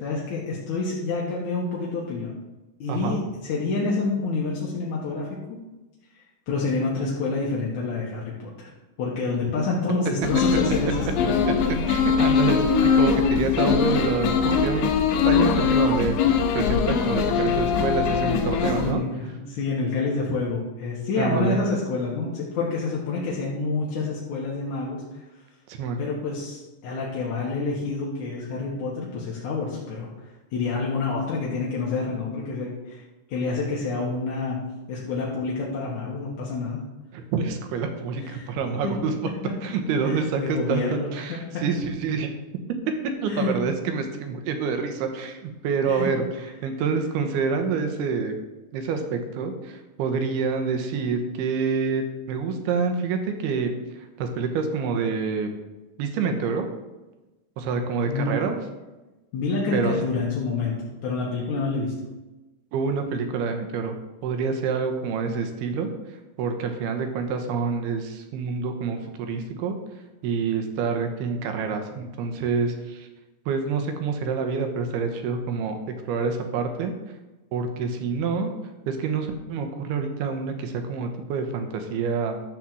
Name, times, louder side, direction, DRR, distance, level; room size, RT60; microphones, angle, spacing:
voice 1, 0.0-2.3 2.8-5.4 6.5-8.7 9.0-11.3 18.8-25.0 26.0-30.1 30.5-33.0 33.3-34.6 34.9-36.8 38.2-38.5 40.0-41.6 43.3-43.5 45.8-46.1 58.1-58.3 59.3-60.7 61.0-61.9, left 3 dB, 60° left, -5 dB, 2.2 m, -28 dB
sound 1, 10.2-18.9, left 6 dB, 80° left, 3.3 m, -22 dB
voice 2, 11.9-12.6 12.9-14.9 15.2-16.2 16.5-19.0 21.1-21.6 25.7-26.0 37.1-39.1 39.6-40.8 41.1-42.3 43.2-48.3 48.7-53.7 54.2-55.5 56.0-56.7 57.6-58.6 59.7-60.1 62.7-64.0 64.2-65.9 66.4-69.8 70.2-73.1 73.5-75.8 76.1-76.9 77.5-78.5 78.9-82.4, right 5 dB, 70° right, 5 dB, 2.7 m, -27 dB
12.0 x 4.4 x 7.6 m, 1.1 s
omnidirectional pair, 5.3 m